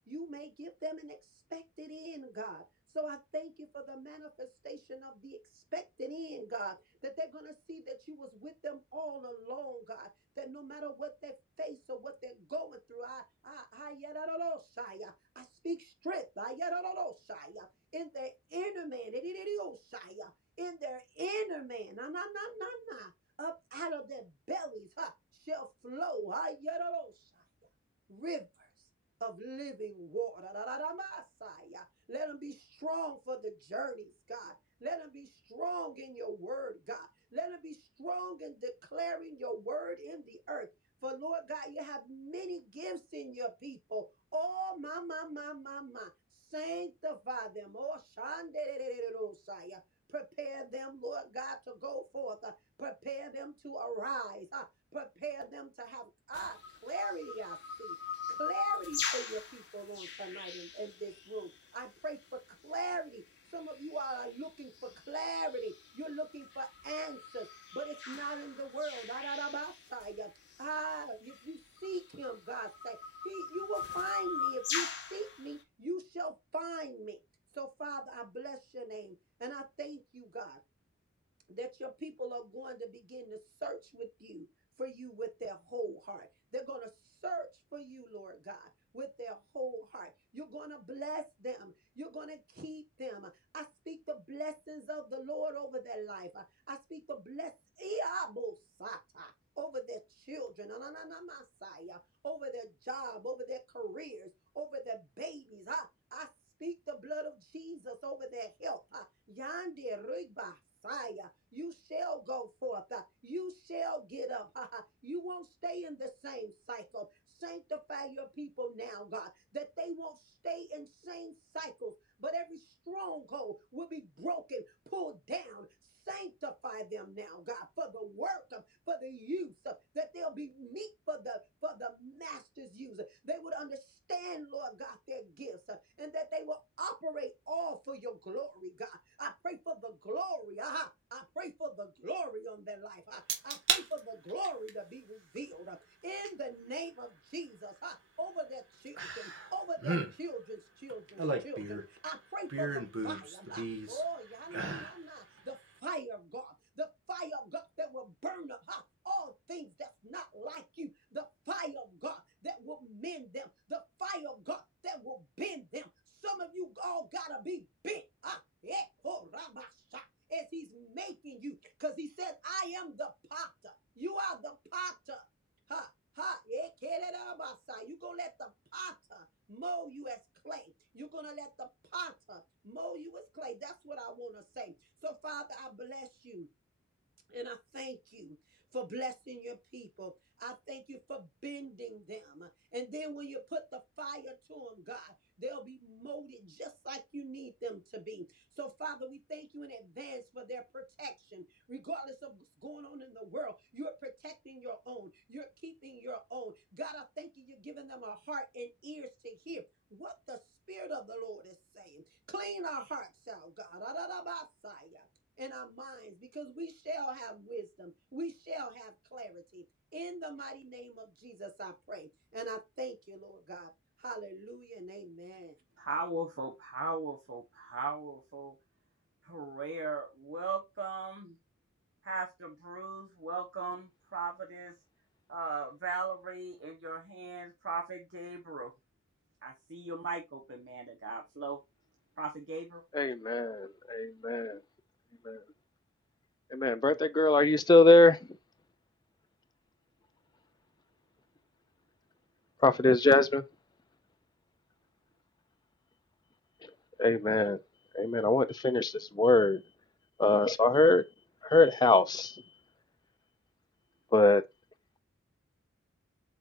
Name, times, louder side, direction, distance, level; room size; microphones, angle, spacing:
voice 1, 0.1-1.2 1.5-2.6 2.9-5.4 5.7-6.7 7.0-10.1 10.4-17.7 17.9-20.3 20.6-23.1 23.4-25.1 25.4-27.1 28.1-28.7 29.2-34.5 34.8-37.1 37.3-40.7 41.0-44.0 44.3-46.1 46.5-49.8 50.1-52.5 52.8-54.6 54.9-56.6 56.8-58.0 58.3-63.2 63.5-67.5 67.7-70.3 70.6-73.0 73.2-77.2 77.5-79.1 79.4-80.6 81.5-84.5 84.8-86.3 86.5-86.9 87.2-88.7 88.9-97.5 97.8-98.5 98.8-102.0 102.2-104.3 104.5-106.3 106.6-110.6 110.8-117.1 117.4-120.2 120.4-121.9 122.2-125.7 126.1-133.8 134.1-145.8 146.0-165.9 166.2-175.2 175.7-175.9 176.1-180.2 180.4-184.7 185.0-186.5 187.3-188.4 188.7-190.1 190.4-209.6 209.9-210.4 210.7-215.1 215.4-219.6 219.9-223.7 224.0-225.5, right 2 dB, 50° right, 1.5 m, -41 dB
sound 1, 56.3-61.6 62.9-63.0 63.6-64.2 64.6-70.1 70.5-70.6 71.3-75.5, left 7 dB, 60° left, 1.4 m, -41 dB
sound 2, 143.3-143.9 144.3-144.7 146.3-146.4 149.0-149.5 149.8-150.1 150.9-152.0 152.5-154.0 154.5-155.0 155.4-155.5, right 4 dB, 90° right, 1.7 m, -35 dB
voice 2, 225.8-228.5 229.2-231.4 232.0-234.7 235.3-238.7 239.4-241.6 242.2-242.8, right 4 dB, 70° right, 1.2 m, -38 dB
voice 3, 242.9-244.6 245.3-245.4 246.5-248.2 252.6-253.4 257.0-257.6 257.9-259.6 260.2-261.0 261.4-262.4 264.1-264.4, left 2 dB, 20° left, 0.5 m, -23 dB
7.9 x 4.6 x 2.6 m
head